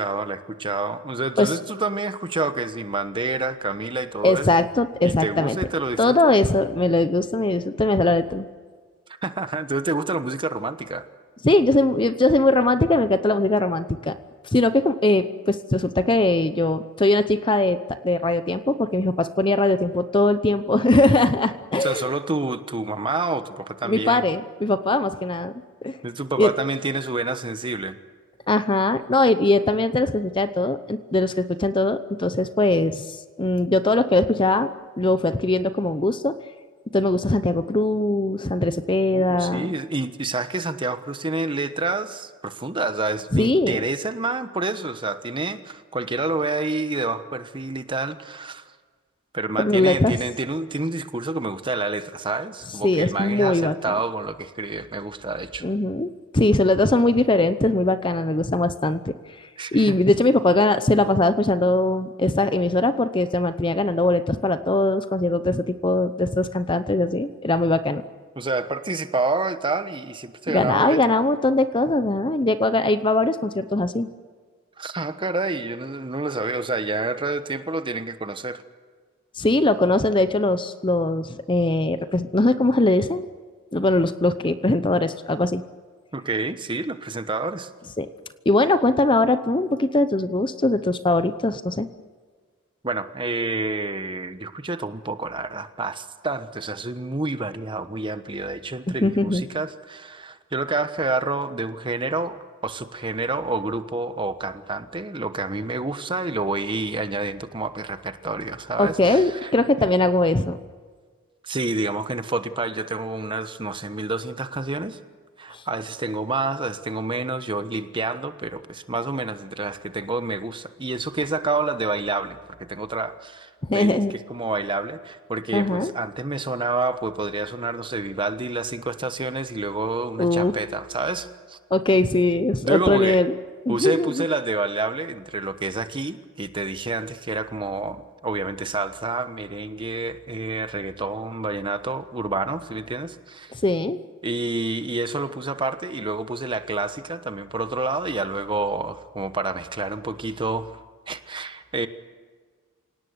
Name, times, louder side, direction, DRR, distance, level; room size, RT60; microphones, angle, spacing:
voice 1, 0.0-4.5 5.0-6.3 9.2-11.1 21.8-24.2 26.0-28.0 39.1-48.6 49.3-55.6 59.6-60.0 68.4-71.0 74.8-78.6 86.1-87.7 92.8-109.9 111.4-115.0 115.4-124.0 124.3-131.6 132.6-133.2 133.7-143.5 144.2-150.8 151.1-151.9, right 3 dB, 25° right, 11 dB, 1.1 m, -28 dB
voice 2, 4.2-5.6 6.0-8.5 11.4-14.1 14.5-17.8 18.0-22.1 23.8-25.5 25.8-26.0 26.4-26.5 28.5-34.7 35.0-36.3 36.9-39.7 43.3-43.8 49.6-50.2 52.8-54.0 55.6-59.1 59.7-68.0 70.5-74.1 79.4-83.3 83.7-85.6 88.0-88.1 88.5-91.9 99.0-99.4 108.8-110.6 123.6-124.1 125.5-125.9 130.2-130.5 131.7-133.3 133.7-134.2 143.5-144.0, left 2 dB, 25° left, 12 dB, 0.8 m, -21 dB
27.5 x 18.0 x 9.5 m, 1.5 s
head